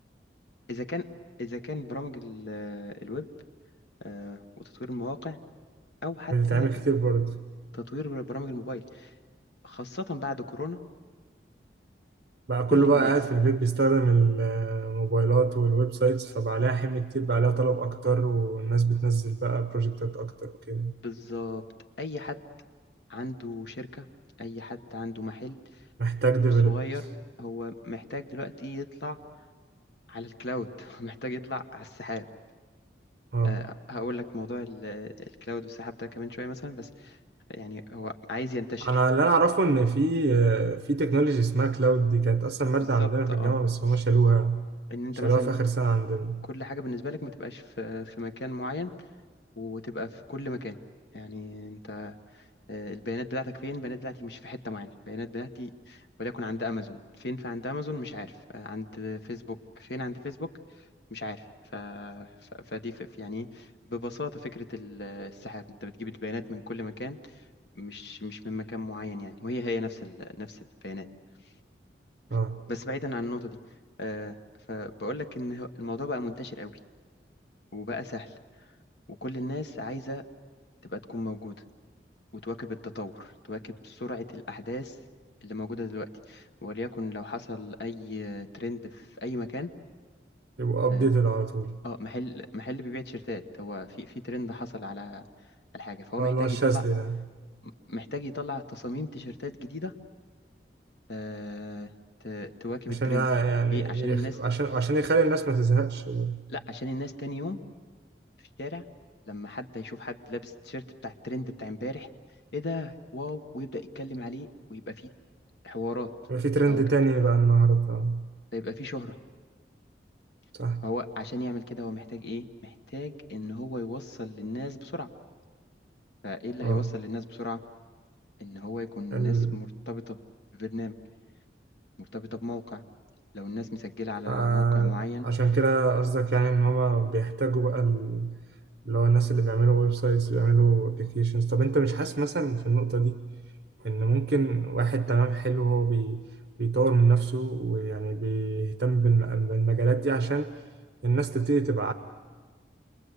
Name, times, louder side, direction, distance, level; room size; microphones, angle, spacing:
voice 1, 0.7-1.1 1.4-3.3 4.0-5.4 6.0-6.7 7.7-9.1 9.6-10.8 12.7-13.1 21.0-21.6 22.0-22.4 23.1-24.1 24.4-25.9 26.6-27.1 27.4-29.2 30.1-32.3 33.4-37.2 37.5-38.9 43.0-43.6 43.9-44.0 44.9-45.5 46.5-48.9 49.6-50.8 51.1-60.5 60.8-60.9 61.1-61.5 61.7-67.4 67.7-71.1 72.7-73.6 74.0-74.4 74.7-76.7 77.7-78.7 79.1-80.2 80.8-81.5 82.3-85.0 85.4-89.7 90.9-91.1 91.8-95.3 95.7-96.8 97.9-99.9 101.1-101.9 102.2-103.3 103.7-104.4 106.5-107.6 108.6-108.8 109.3-112.1 112.5-115.1 115.6-116.1 116.7-116.8 118.5-119.1 120.8-125.1 126.2-127.6 128.4-130.2 130.5-131.0 132.0-132.8 133.3-135.3, left 2 dB, 70° left, 1.2 m, -36 dB
voice 2, 6.3-7.4 12.5-20.9 26.0-26.8 33.3-33.6 38.8-44.6 45.2-46.4 72.3-72.6 90.6-91.8 96.2-97.2 102.9-106.4 116.3-118.2 120.5-120.8 126.6-126.9 129.1-129.6 134.3-138.4 138.9-143.2 143.8-146.3 146.6-150.5 151.0-151.9, right 4 dB, 65° right, 0.8 m, -24 dB
29.5 x 22.0 x 8.1 m
head